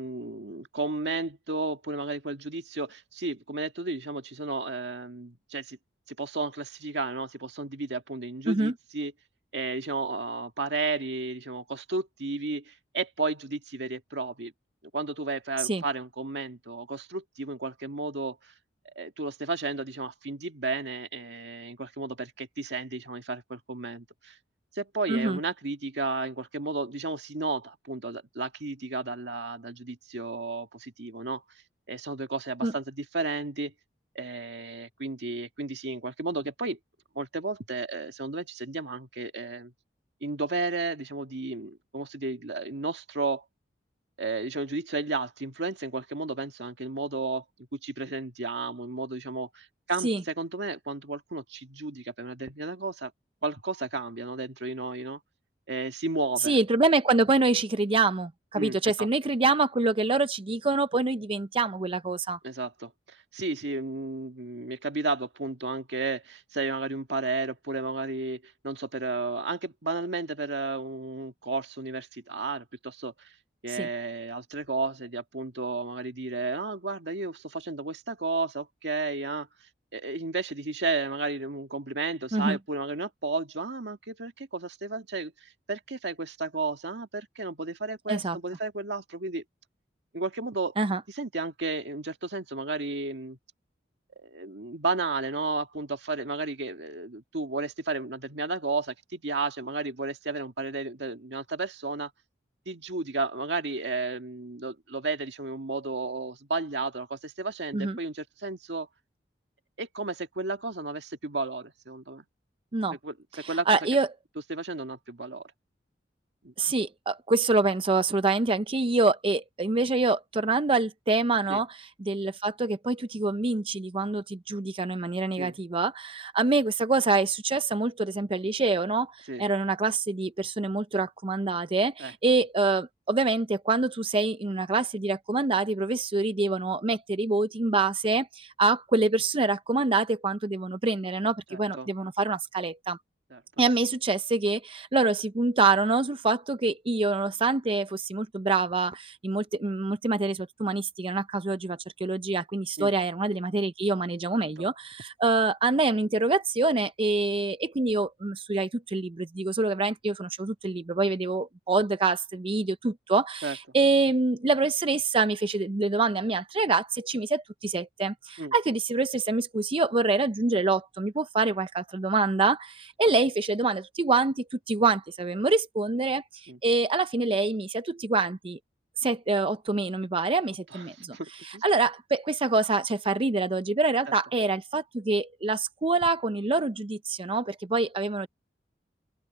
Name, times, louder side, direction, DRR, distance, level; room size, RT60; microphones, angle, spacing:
voice 1, 0.0-5.8 6.1-9.1 9.5-14.5 14.9-18.4 18.9-24.4 24.7-31.4 31.9-33.7 34.1-36.8 37.1-39.7 40.2-43.4 44.2-47.4 47.7-53.1 53.4-55.2 55.7-56.6 58.5-59.1 62.4-73.3 73.6-79.5 79.9-85.3 85.7-89.4 90.1-90.7 91.1-93.4 94.1-102.1 102.6-108.9 109.8-112.2 113.0-113.1 113.5-113.7 114.5-115.4 116.4-116.5 121.5-121.6 125.4-125.6 129.3-129.4 132.0-132.1 141.5-141.9 143.3-143.4 152.8-152.9 154.4-154.7 163.4-163.6 168.4-168.5 176.5-176.6 180.7-181.6, right 3 dB, 80° right, 1.8 m, -33 dB
voice 2, 25.1-25.4 32.6-32.7 50.0-50.2 56.5-62.4 73.7-73.9 82.3-82.6 88.1-88.4 90.8-91.0 107.7-108.0 112.7-113.0 113.4-114.1 116.6-143.0 143.6-178.6 179.0-181.2 181.4-188.3, right 3 dB, 30° right, 0.6 m, -26 dB
open air
head